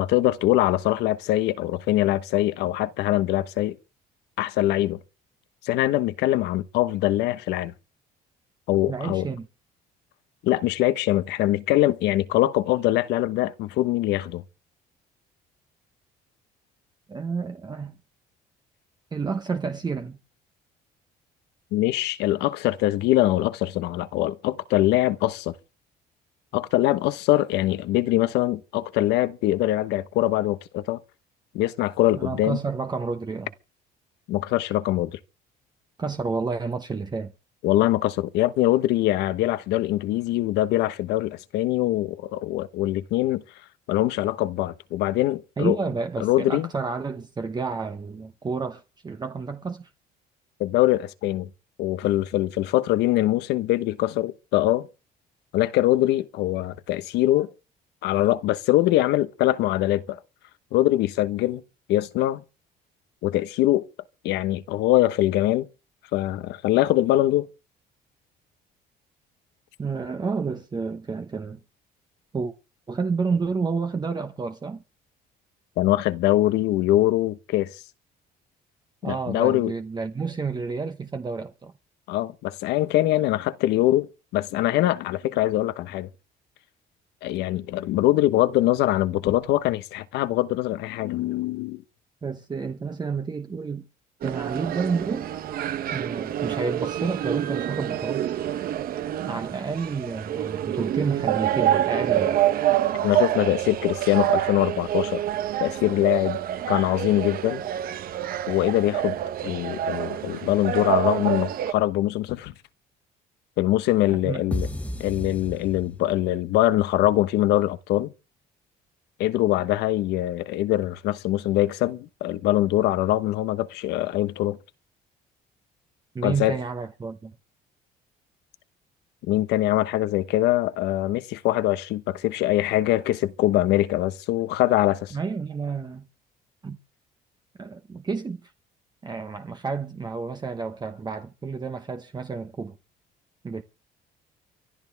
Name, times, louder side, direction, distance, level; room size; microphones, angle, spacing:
voice 1, 0.0-3.8 4.4-5.0 5.6-7.7 8.7-9.2 10.4-14.4 21.7-25.5 26.5-31.0 31.5-32.6 34.3-35.2 37.6-43.4 43.9-45.8 46.2-46.7 50.6-51.5 51.8-54.9 55.5-57.5 58.0-60.2 60.7-61.6 61.9-62.4 63.2-63.8 64.2-65.7 66.1-67.5 75.8-77.7 79.0-79.7 82.1-84.1 84.3-86.1 87.2-91.8 103.0-105.2 105.6-106.4 106.7-107.6 108.5-109.2 109.4-112.5 113.6-114.7 115.0-118.1 119.2-124.6 126.2-126.5 129.2-135.2, left 15 dB, 85° left, 1.1 m, -23 dB
voice 2, 8.8-9.5 17.1-18.0 19.1-20.2 32.1-33.5 36.0-37.3 45.6-49.9 69.8-71.6 72.3-72.5 72.9-74.8 79.0-81.7 92.2-93.9 94.2-95.3 95.9-98.3 99.3-102.4 114.1-114.6 126.1-127.3 135.1-136.1 136.6-136.8 137.6-138.5 139.0-142.8 143.4-143.6, right 4 dB, 25° right, 1.1 m, -30 dB
sound 1, 94.2-111.7, right 11 dB, 60° right, 0.9 m, -27 dB
Boom Kick, 114.5-116.3, left 1 dB, 10° left, 1.1 m, -32 dB
24.5 x 12.5 x 3.5 m
cardioid pair, 110°, 17 cm